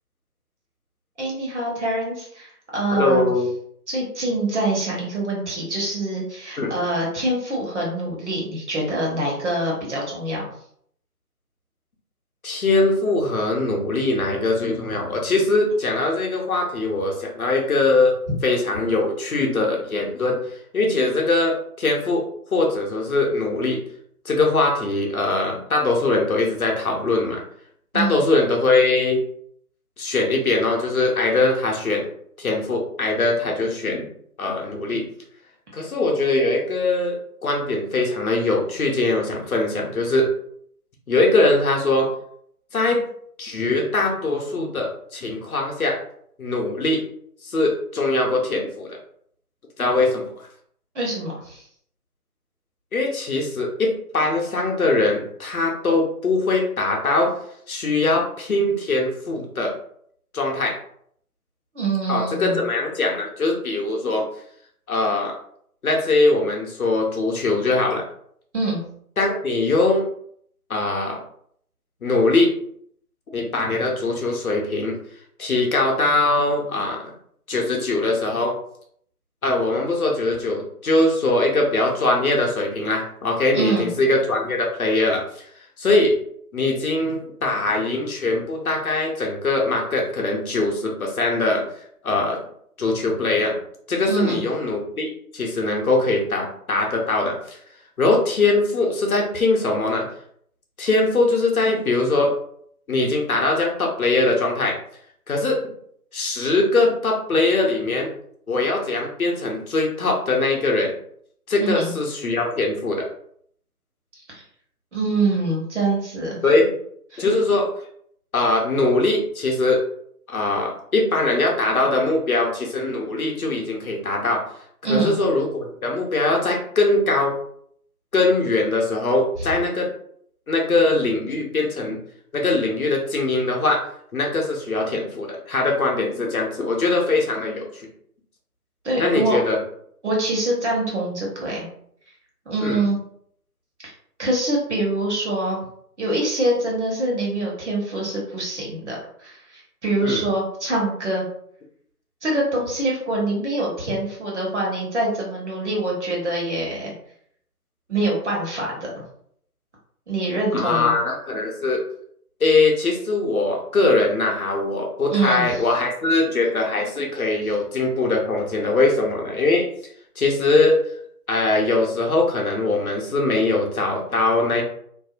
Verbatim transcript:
哎，你好，Terence。呃，Hello，最近在想一个问题，就是嗯，呃，天赋和努力，你觉得哪一个比较重要？天赋和努力哪一个最重要？我其实讲到这个话题，我想到一个非常有趣的言论，因为其实这个天赋或者说是努力这个话题，呃，大多数人都一直在讨论嘛，大多数嗯人都会选一边哦，就是挨着他选天赋，挨着他就选呃努力。可是我觉得有一个观点非常的有趣，今天我想分享，就是有一个人他说。在绝大多数的情况下，努力是重要过天赋的，你知道为什么吗？为什么？因为其实一般上的人他都不会达到需要拼天赋的状态。哦，这个怎么嗯样讲呢？就是比如说，呃，let's say 我们说足球就好了。嗯当你用啊、呃努力，你把你的足球水平提高到啊九十九的时候，啊、我们不说九十九，就说一个比较专业的水平啦。OK，你已经嗯是一个专业的 player 了，所以你已经打赢全部大概整个 market 可能九十 percent 的呃足球 player，这个是你嗯用努力其实能够可以达达得到的。然后天赋是在拼什么呢？天赋就是在比如说你已经达到这样 top player 的状态，可是十个 top player 里面，我要怎样变成最 top 的那一个人？这个嗯是需要天赋的。嗯，这样子。所以就是说，啊、努力其实啊、一般人要达到的目标，其实努力就已经可以达到。可是嗯说，如果你的目标要在更高、更远的时候，在那个那个领域变成那个领域的精英的话，那个是需要天赋的。他的观点是这样子，我觉得非常的有趣。那你觉对我，得？我其实赞同这个诶。嗯，嗯，可是比如说有一些真的是你没有天赋是不行的，比如嗯，说唱歌。这个东西，如果你没有天赋的话，你再怎么努力，我觉得也没有办法的。你认同吗？啊，那可能是，诶，其实我个人呐、哈，我不嗯太，我还是觉得还是可以有进步的空间的。为什么呢？因为其实，呃，有时候可能我们是没有找到那。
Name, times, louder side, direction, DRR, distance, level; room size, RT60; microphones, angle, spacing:
voice 1, 1.2-3.3 3.9-10.5 27.9-28.2 50.9-51.6 61.7-62.7 68.5-68.8 83.5-83.9 94.0-94.4 111.6-111.9 114.2-114.4 114.9-116.4 117.1-117.3 124.8-125.1 138.8-139.4 140.0-141.7 142.5-143.0 143.8-143.9 144.2-145.6 146.0-151.2 152.2-156.9 157.9-158.9 160.1-160.9 165.1-165.6 167.4-167.5, right 2 dB, 45° right, -3 dB, 0.9 m, -25 dB
voice 2, 2.9-3.5 6.6-6.7 12.4-18.2 18.4-22.2 22.5-23.8 24.2-27.4 27.9-29.2 30.0-32.1 32.4-34.1 34.4-35.0 35.7-40.3 41.1-42.1 42.7-43.0 43.4-46.0 46.4-47.0 47.4-49.0 49.8-50.5 52.9-57.3 57.7-59.7 60.3-60.8 62.1-64.3 64.9-65.3 65.8-68.0 69.2-70.0 70.7-71.2 72.0-72.5 73.3-75.0 75.4-77.0 77.5-78.6 79.4-85.5 85.8-86.2 86.5-91.7 92.0-92.4 92.8-93.6 93.9-97.6 98.0-100.0 100.8-102.3 102.9-104.8 105.3-105.6 106.1-108.1 108.5-110.9 111.5-113.1 116.4-116.8 117.2-117.7 118.3-119.8 120.3-124.4 124.8-127.3 128.1-129.9 130.5-132.0 132.3-133.8 134.1-137.9 139.0-139.6 142.6-142.8 150.0-150.3 160.5-161.8 162.4-169.7 170.2-170.8 171.3-174.6, left 2 dB, 60° left, 0 dB, 0.7 m, -21 dB
2.6 x 2.0 x 2.4 m, 0.65 s
figure-of-eight pair, 155°, 47 cm